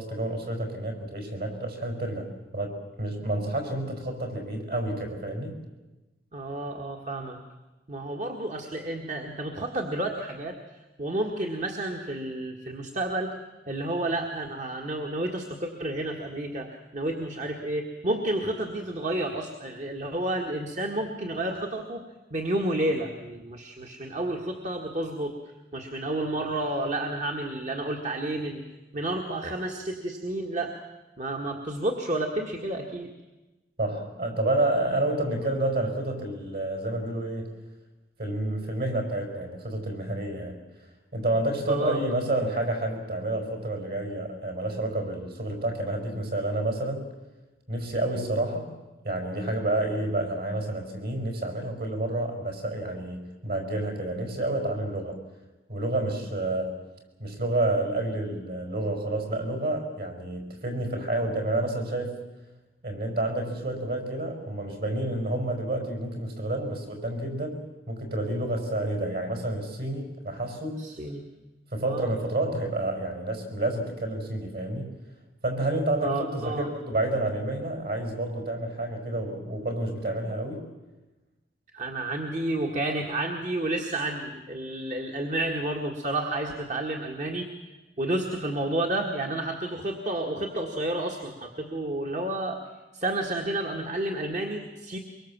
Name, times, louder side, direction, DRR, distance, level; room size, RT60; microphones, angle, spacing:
voice 1, 0.0-5.6 33.8-37.5 38.2-40.6 41.1-47.1 47.7-48.7 49.0-55.2 55.7-56.7 57.2-62.2 62.8-70.8 71.7-74.9 75.4-80.6, right 1 dB, 60° right, 4 dB, 5.2 m, -29 dB
voice 2, 6.3-7.4 7.9-10.6 11.0-13.4 13.7-22.0 22.3-25.3 25.7-28.6 28.9-30.7 31.2-33.1 41.7-42.0 70.8-71.2 71.8-72.1 76.0-76.7 81.7-87.5 88.0-92.6 92.9-95.0, right 1 dB, 45° right, 2 dB, 1.7 m, -30 dB
23.5 x 23.0 x 7.4 m, 1.1 s
head